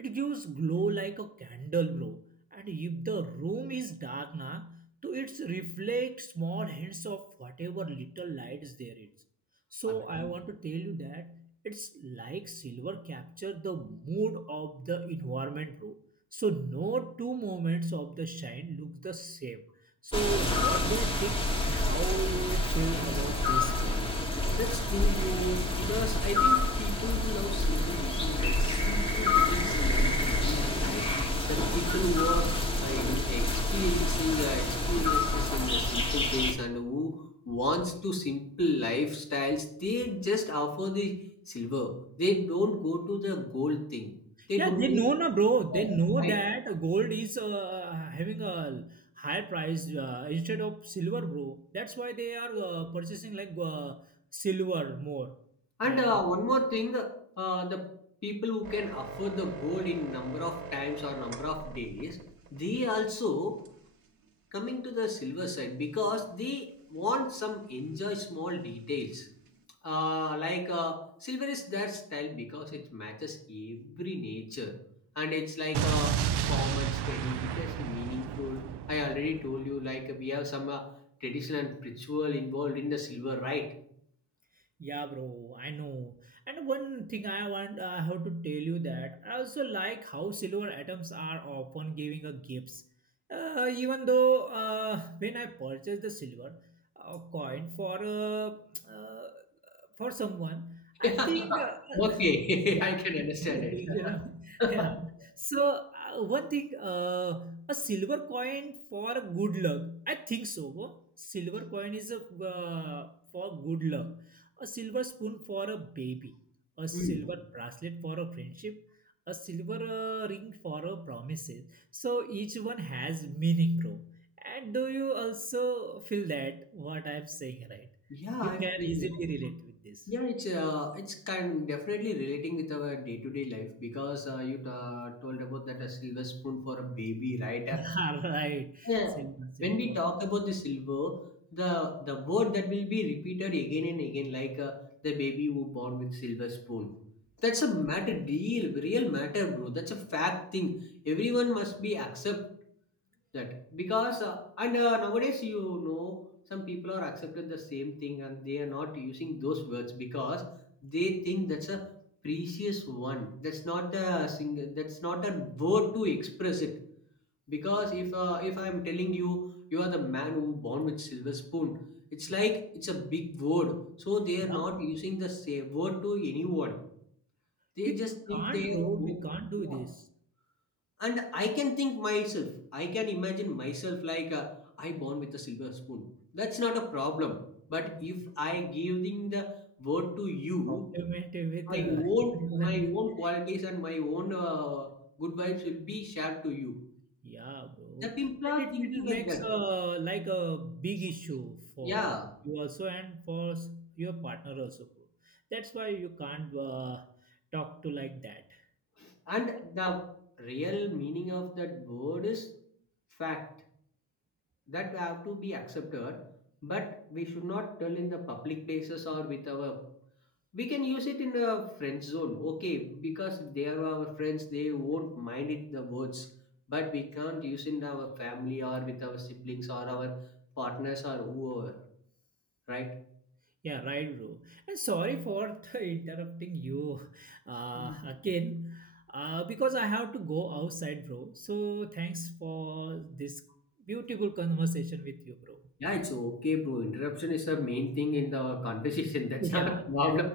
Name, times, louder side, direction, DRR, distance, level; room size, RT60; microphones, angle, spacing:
voice 1, 0.0-2.2 2.5-9.1 9.7-16.0 16.3-19.6 20.0-21.4 21.7-24.0 44.4-54.0 54.3-55.3 55.9-56.0 84.8-92.8 93.3-96.7 97.0-99.4 99.7-102.2 102.7-103.0 103.4-105.0 105.4-116.3 116.8-118.8 119.3-127.9 128.4-130.1 137.7-138.9 139.2-139.5 139.9-140.0 172.3-172.4 174.5-174.8 177.9-178.0 178.3-180.0 190.7-192.9 197.2-198.1 198.6-202.2 202.4-207.1 207.5-208.6 233.6-243.4 243.9-245.6 249.4-250.1, right 4 dB, 20° right, 8 dB, 0.4 m, -34 dB
sound 1, 20.1-36.5, left 2 dB, 10° left, 1.5 m, -28 dB
voice 2, 24.5-31.1 31.5-44.1 44.5-45.0 45.7-45.8 46.2-46.3 55.8-57.1 57.4-57.9 58.2-62.2 62.5-63.6 64.5-69.3 69.8-74.7 75.1-76.2 76.4-80.9 81.2-83.7 101.0-101.6 101.9-104.1 104.6-104.9 116.9-117.3 128.1-129.1 130.1-137.8 138.8-139.2 139.6-141.2 141.5-144.8 145.0-146.9 147.4-150.7 151.0-152.4 153.3-156.2 156.5-160.4 160.8-161.8 162.2-166.7 167.5-169.4 169.7-171.7 172.1-176.8 177.8-179.2 179.6-179.8 181.0-184.5 184.8-186.0 186.3-187.4 187.7-189.5 189.8-190.9 191.7-194.9 195.2-196.8 198.0-199.4 201.8-202.3 209.0-210.0 210.4-212.5 213.2-213.5 214.7-216.2 216.6-219.8 220.5-226.3 226.7-230.1 230.6-231.7 232.7-232.9 237.7-238.0 245.8-250.2, left 2 dB, 40° left, 0 dB, 1.8 m, -33 dB
sound 2, 58.6-63.9 65.6-69.6, right 5 dB, 55° right, 1.2 m, -44 dB
Explosion, 75.7-79.8, right 9 dB, 70° right, 0.6 m, -32 dB
6.4 x 4.3 x 6.4 m, 0.64 s
cardioid pair, 70°, 43 cm